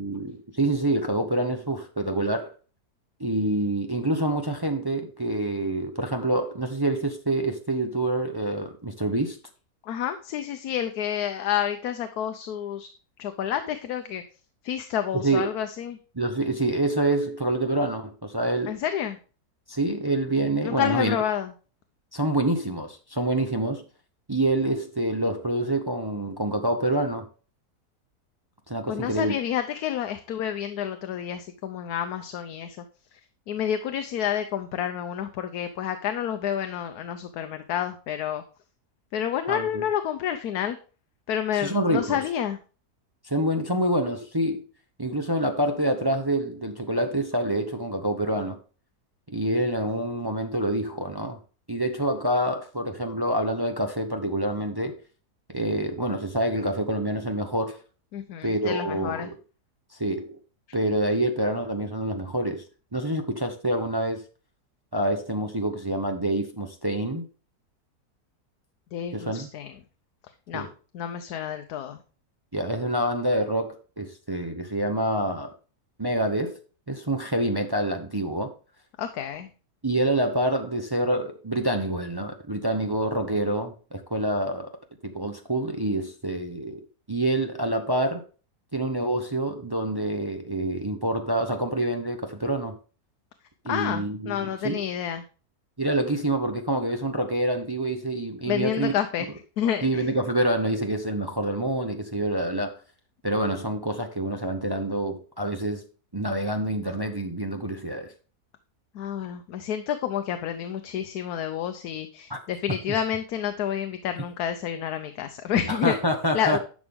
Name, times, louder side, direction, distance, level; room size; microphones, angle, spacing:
voice 1, 0.0-2.5 3.2-9.4 15.1-15.5 16.1-18.7 19.7-21.2 22.1-23.8 24.3-27.3 28.7-29.3 39.5-39.8 41.6-42.2 43.3-44.6 45.0-48.6 49.3-51.4 51.7-55.0 55.5-57.8 58.4-59.4 60.0-60.4 60.7-62.6 62.9-64.2 64.9-67.2 69.1-69.5 70.5-70.7 72.5-75.5 76.0-76.6 76.9-78.5 79.8-84.7 85.0-86.8 87.1-88.2 88.7-92.7 93.6-94.4 94.6-94.8 95.8-98.9 99.8-102.8 103.2-105.8 106.1-108.1 112.3-112.4 115.7-116.6, right 1 dB, 25° right, 0.5 m, -26 dB
voice 2, 9.8-12.9 13.2-14.2 14.6-16.0 18.7-19.2 20.6-21.5 28.9-32.8 33.1-33.2 33.5-38.4 39.1-40.8 41.3-42.6 58.1-59.3 68.9-69.7 70.5-70.7 70.9-72.0 79.0-79.5 93.7-95.2 98.4-99.3 99.6-100.1 108.9-115.9 116.3-116.6, left 9 dB, 75° left, 1.2 m, -29 dB
11.0 x 6.2 x 3.6 m
omnidirectional pair, 1.7 m